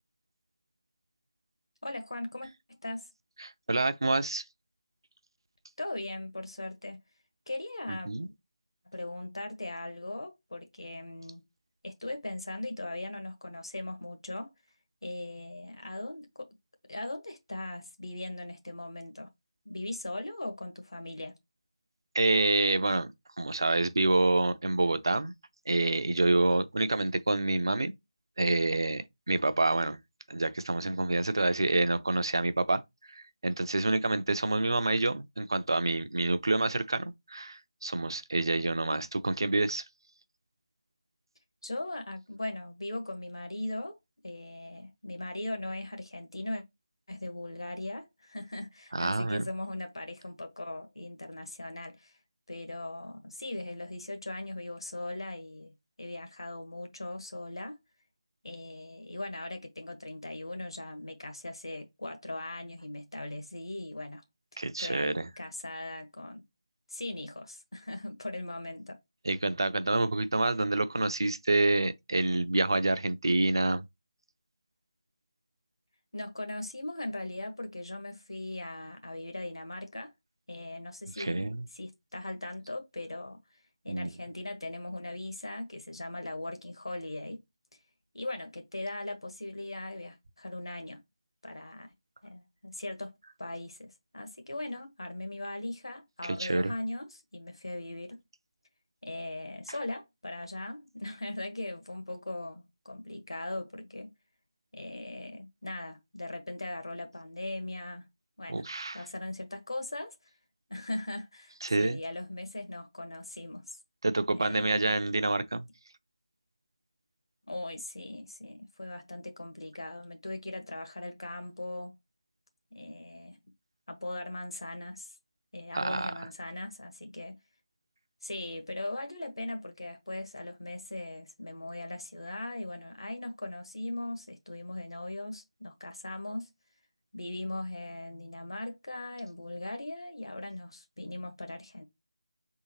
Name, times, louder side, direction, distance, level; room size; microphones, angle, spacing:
voice 1, 1.8-3.1 5.8-7.0 7.5-8.1 8.9-11.4 11.8-14.5 15.0-16.5 16.9-19.3 19.6-21.4 41.6-44.0 44.2-46.6 47.1-52.2 52.5-57.8 58.4-64.2 64.8-66.4 66.9-69.0 76.1-80.1 80.5-83.4 83.8-87.4 88.1-91.0 91.4-91.9 92.2-93.1 93.4-98.2 99.0-104.1 104.7-108.1 108.4-108.6 108.9-110.2 110.7-113.8 114.3-115.0 117.5-122.0 122.7-123.4 123.9-125.2 125.5-127.4 128.2-136.5 137.1-141.8, left 1 dB, 65° left, 1.3 m, -39 dB
voice 2, 3.4-4.4 8.1-8.3 22.1-23.1 23.4-25.3 25.7-27.9 28.4-30.0 30.3-32.8 33.1-39.8 48.9-49.4 64.6-65.3 69.3-73.8 81.2-81.6 83.9-84.1 96.2-96.7 108.5-109.0 111.6-112.0 114.0-115.7 125.7-126.1, right 2 dB, 55° right, 0.5 m, -27 dB
4.9 x 3.6 x 2.9 m
figure-of-eight pair, 160°, 3 cm